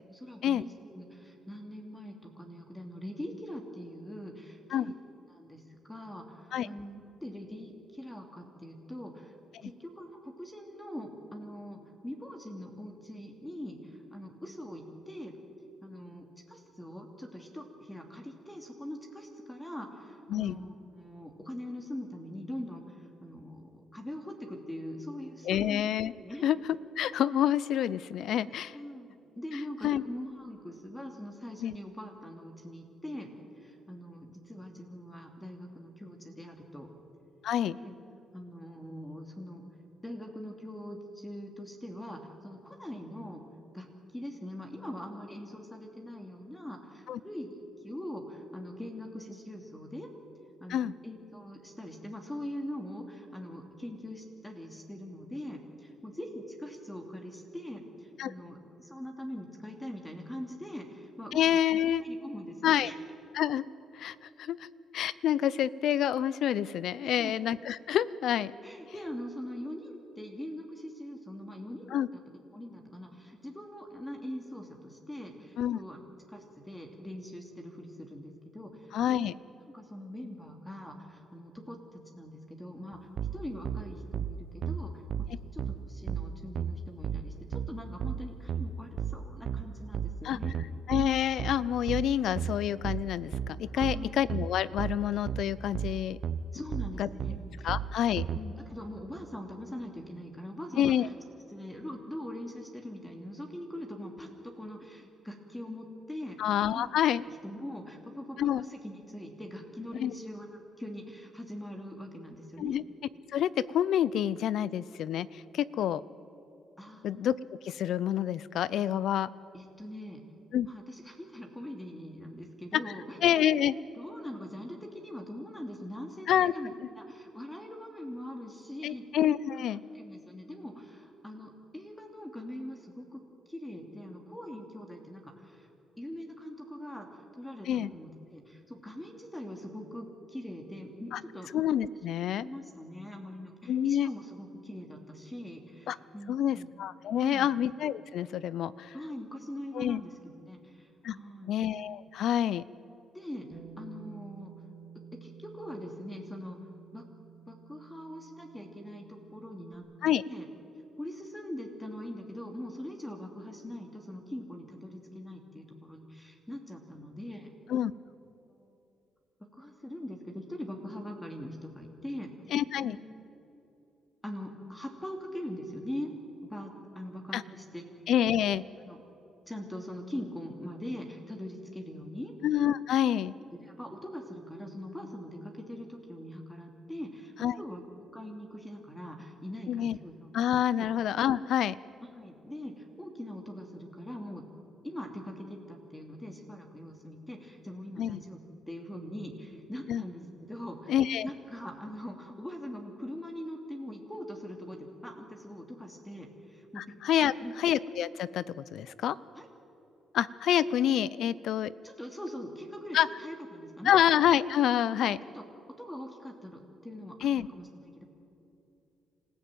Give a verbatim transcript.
おそらくにええ。じゅう何年前とかの役で、あの、レディキラーっていうタはい。イトルなんですが、はい。あの、なんでレディキラーかっていうと、ええ。結局あの、黒人の、あの、未亡人のお家に、あの、嘘を言って、あの、地下室をちょっとひと部屋借りて、そこの地下室から、あはい。の、お金を盗むためにどんどん、あの、壁を掘ってくっていう、そういうストーリーええ。なんですね。面白いですね。ええ。うん。で、なんかはい。トム・ハンクスはその最初ええ。におばあさんの家に行って、あの、実は自分は大学の教授であると。はい。で、あの、その大学の教授としては、その古代の楽器ですね、ま、今はあんまり演奏されてないようなうん。古い楽器を、あの、弦楽四重奏で、あの、うん。演奏したりして、ま、そういうのを、あの、研究したりしてるので、もうぜひ地下室をお借りして、うん。あの、そんなために使いたいみたいな感じで、ま、嘘をこうええ。切り込むんですね。はい。うんうん。なんか設定が面白いですね。ええええ、なんかはい。で、あの、そのよにんって弦楽四重奏の、ま、よにんうん。だったかごにんだったかな、自分も、あな演奏者として、うん。そう、あの、地下室で練習してるふりするんですけど、で、はい。なんかそのメンバーが、あの、男たちなんですけど、ま、ひとり若い人もいるけど、ま、え。ちょっと年の中年の人もいたりして、ちょっとなんかほんとに感の悪そうな感じなんですよあ、ね。へえ、あ、もうよにんがそういう感じなんですか？いかいいはい。かにもわ悪者という感じそうなんでがすね。すか？はい。うん、だけどもうおばあさんを騙さないといけないから、おばあさんがええ。地下室でろどう練習してるみたいに覗きに来ると、ま、パッとこの楽器を持って、ああ、で、はい。若い人もパパパパッうん。と席に着いて、楽器のええ。練習がなん急に始まるわけなんですよね。え、それってコメディじゃないですよね？結構、あうドキあ。ドキするものですか？映画は。えっとね、うん。ま、私が見たらコメディなんですけあ、ど、ええええええ。どうなのか、ジャンル的にはどうなんでしょう、ナンセンああ、ス映画みたいな、笑える場面もあるえ、し、ええなんええ。て言うんですよね、でも、あの、映画の画面はすごく綺麗で、あの、コーエン兄弟ってなんか有名な監督が撮られええ。たので、そう、画面自体はすごく綺麗で、ん、あ、ちょっとそうなんです印象に残ね。りましたね、あまりの衣ええ。装もすごく綺麗だったし、あ、うん、そうですか。へえ、あ、はい。見たいですね、それも。はい、昔の映画ええ。なんですけどね。あ、はい。ええええ、はい。で、あの、うえ、結局はですね、その、ば爆破をしなきゃいけないところになっはい。て、掘り進んでったのはいいんだけど、もうそれ以上は爆破しないと、その金庫にたどり着けないっていうところになっちゃったので、うん。爆破するんですけど、ひとり爆破係の人がいて、え、はい。あの、発破をかけるんですよね。ばあの、爆あ、発して、ええええええ。あの、ちゃんとその金庫までたどり着けるように。ああ、はい。で、やっぱ音がするから、そのおばあさんの出かけてる時を見計らって、ま、はい。今日は迎えに行く日だから、いないからええ。今日呼んでああ、なるほど。あ、はい。はい。で、大きな音がするから、もう今出かけてったっていうので、しばらく様子見て、じゃ、もう今はい。大丈夫っていう風になっうん。たんですけど、ええええ。なんかあの、おばあさんがもう車に乗ってもう行こうとするとこでバーンってすごい音がして、もうびっはやくり早くやっちゃったってことですか？はい？あ、早くに、えっとちょっと、そうそう、計画よりちょあ、っと早かったんですかね。ああ、はい。ああああ、はい。ちょっと音が大きかったのっていうのもあっええ。たのかもしれないけど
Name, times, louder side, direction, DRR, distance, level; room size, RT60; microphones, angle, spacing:
voice 1, 0.1-4.9 5.3-9.3 9.6-15.3 15.8-25.7 26.2-26.5 28.7-33.3 33.6-36.9 37.7-37.9 38.3-39.6 40.0-43.4 43.7-43.9 44.1-47.6 47.8-50.1 50.6-61.4 62.0-63.0 67.0-67.3 68.6-72.2 72.5-76.0 76.3-79.1 79.7-83.0 83.3-84.9 85.5-90.5 93.7-94.1 96.5-97.7 98.3-101.1 101.5-106.4 106.7-106.9 107.2-112.8 116.8-117.1 119.5-120.2 120.7-123.2 124.0-129.0 129.5-129.6 129.9-133.2 133.5-135.7 136.0-137.1 137.3-141.5 142.4-146.7 147.2-147.5 148.9-151.6 153.1-154.5 155.2-156.6 156.9-157.0 157.5-159.9 160.3-160.5 161.0-167.5 168.5-168.7 169.5-172.3 172.8-173.0 174.2-176.1 176.5-177.8 178.8-179.0 179.5-182.3 183.5-190.3 190.7-190.9 192.1-194.4 194.8-200.9 201.2-206.8 207.2-207.5 209.3-209.5 211.8-214.0 214.8-215.4 215.8-218.0, left 1 dB, 10° left, 2 dB, 2.8 m, -42 dB
voice 2, 25.5-26.1 26.4-26.6 27.0-28.8 29.8-30.0 31.6-31.7 37.4-37.8 47.1-47.2 50.7-50.9 58.2-58.3 61.3-62.0 62.6-62.9 63.3-63.6 63.9-64.7 64.9-68.5 71.9-72.1 75.6-75.8 78.9-79.3 90.2-90.4 90.9-96.2 97.0-97.1 97.6-98.2 100.8-101.1 106.4-107.2 108.4-108.7 110.0-110.1 112.6-112.8 113.3-116.0 117.0-117.3 117.6-119.3 120.5-120.7 123.2-123.8 126.3-126.5 128.8-129.8 137.7-137.9 141.1-141.2 141.5-142.5 143.7-144.1 145.9-146.0 146.3-148.9 149.7-150.0 151.0-151.2 151.5-152.6 160.0-160.2 167.7-167.9 172.5-173.0 177.3-177.4 178.1-178.6 182.4-183.3 187.4-187.6 189.7-190.0 190.3-191.8 198.0-198.2 199.9-200.0 200.9-201.3 206.8-209.2 210.1-211.7 212.9-213.1 213.8-215.2 217.2-217.5, left 10 dB, 75° left, 19 dB, 0.6 m, -28 dB
sound 1, 83.2-98.4, right 7 dB, 60° right, 1.0 m, -34 dB
Bass guitar, 153.5-159.8, right 7 dB, 45° right, 2.3 m, -52 dB
26.5 x 15.0 x 9.2 m, 2.8 s
cardioid pair, 90°, 0 cm